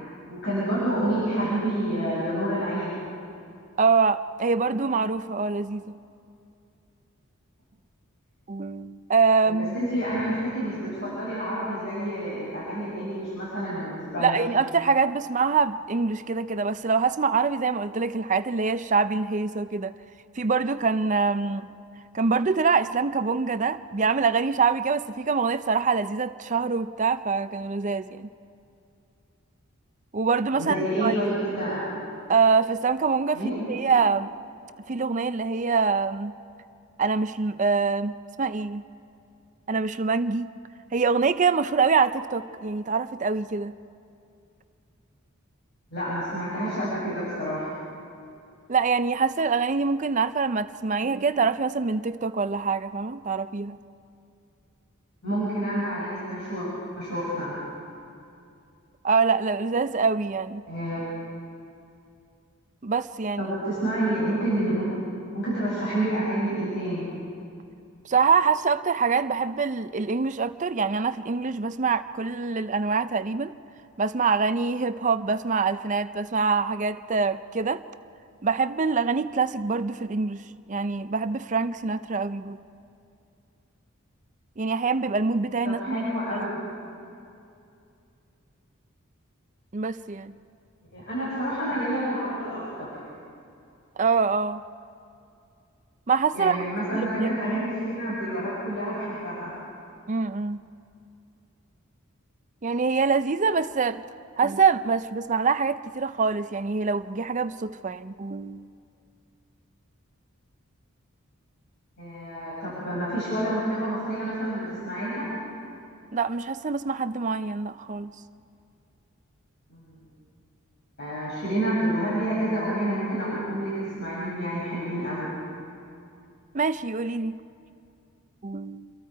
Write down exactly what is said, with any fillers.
وكانت برضو قولي لي حبيبي يا نور العين. اه هي برضو معروفة، اه لذيذة. بس أم. انتي انا بشوفك مش بتفضلي العربي زي الاغاني الانجليش مثلا لا ستايلك. يعني اكتر حاجات بسمعها انجلش كده كده، بس لو هسمع عربي زي ما قلت لك الحاجات اللي هي الشعبي الهيصة كده. في برضو كان أم، كان برضو طلع اسلام كابونجا ده بيعمل اغاني شعبي كده، بس في كام اغنية بصراحة لذيذة اتشهروا وبتاع فكانوا لذاذ يعني. وبرضو مثلا زي ايه هقول طيب لك، كده؟ آه في اسلام كابونجا في اللي مم. هي، في الاغنية اللي هي انا مش لم- آه اسمها ايه، انا مش لومانجي. هي اغنيه كده مشهوره قوي على تيك توك يعني، اتعرفت قوي كده. لا ما سمعتهاش قبل كده بصراحة. لا يعني حاسه الاغاني دي ممكن عارفه لما تسمعيها كده تعرفي مثلا من تيك توك ولا حاجه، فاهمه تعرفيها. ممكن اعمل عليها سيرش واشوفها. اه لا لا لذاذ قوي يعني. آه، بس طب يعني بتسمعي ممكن ممكن ترشحي لي اغاني ايه تاني؟ بصراحه حاسه اكتر حاجات بحب ال- الانجليش اكتر، يعني انا في الانجليش بسمع كل الانواع تقريبا. بسمع اغاني هيب هوب، بسمع الفينات، بسمع حاجات آه، كده. بحب الاغاني الكلاسيك برضو في الانجليش، يعني بحب فرانك سيناترا قوي برضو. يعني احيانا بيبقى المود بتاعي ان طب اسمع حلو اغاني قوي. كلاسيك. بس يعني انا بصراحة ميالة للعربي اكتر. اه اه ما حاسه بحب يعني مثلا زي ما الاغنيه. اغاني شيرين عبد الوهاب كلها بحبها. امم يعني هي لذيذه بس حاسه مش بسمع لها حاجات كتيره خالص، يعني هي لو دي حاجه بالصدفه يعني. آه، طب ما فيش ولا مطربة مصرية مثلا بتسمعي لها؟ لا مش حاسه بسمع حد معين لا خالص. آه، شيرين عبد الوهاب ليها كذا اغنية انا ممكن اقولهم لك تسمعيهم يعني حلوين قوي. ماشي قوليلي.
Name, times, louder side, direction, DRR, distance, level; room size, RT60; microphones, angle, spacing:
voice 1, 0.3-3.0 9.4-14.4 30.6-31.9 33.3-33.5 45.9-47.7 55.2-56.7 57.0-57.6 60.7-61.0 63.4-64.9 65.3-67.1 85.6-86.6 90.9-92.9 96.3-99.5 112.0-115.3 119.7-120.0 121.0-125.3, right 1 dB, 50° left, -9 dB, 7.2 m, -28 dB
voice 2, 3.8-5.9 8.5-9.8 14.2-19.9 20.4-21.7 22.1-28.3 30.1-31.1 32.3-34.3 34.9-36.3 37.0-38.8 39.7-40.5 40.9-43.7 48.7-53.8 59.0-60.6 62.8-63.5 68.0-73.5 74.0-77.8 78.4-82.6 84.6-86.1 86.3-86.4 89.7-90.3 94.0-94.6 96.1-96.6 96.9-97.1 100.1-100.6 102.6-104.0 104.4-108.7 116.1-118.1 124.0-124.1 126.5-127.4 128.4-128.9, right 5 dB, 35° right, 12 dB, 0.5 m, -25 dB
28.5 x 22.5 x 4.7 m, 2.5 s
head